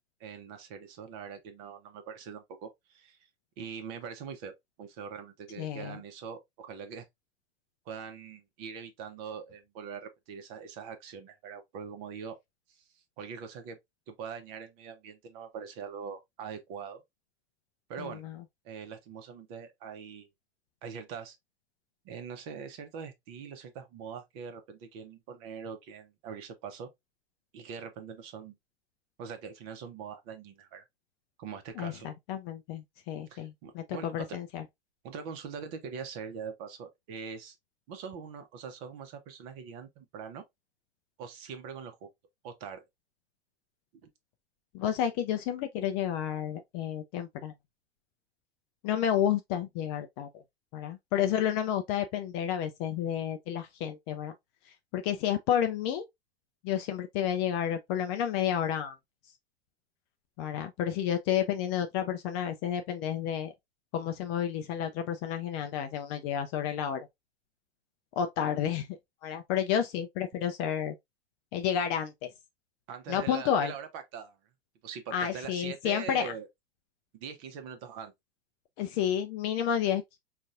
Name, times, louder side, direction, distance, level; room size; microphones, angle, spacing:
voice 1, 0.2-3.2 3.6-7.1 7.9-12.4 12.7-12.8 13.2-13.8 14.1-17.0 17.9-18.2 18.6-20.3 20.8-21.4 22.0-26.9 27.5-28.5 29.2-30.8 31.4-32.1 33.3-34.4 35.0-37.6 37.9-40.4 41.2-42.1 42.4-42.8 44.0-44.1 72.9-74.4 74.8-76.5 77.1-78.1, right 6 dB, 40° right, 0.9 m, -42 dB
voice 2, 5.6-6.0 18.0-18.4 31.8-34.6 44.7-47.5 48.8-50.4 50.7-54.3 54.9-56.0 56.6-58.9 60.4-63.5 63.9-67.1 68.2-68.9 69.2-71.0 71.5-72.3 73.1-73.7 75.1-76.3 78.8-80.2, left 9 dB, 30° left, 0.4 m, -31 dB
5.1 x 2.4 x 2.4 m
figure-of-eight pair, 95°, 31 cm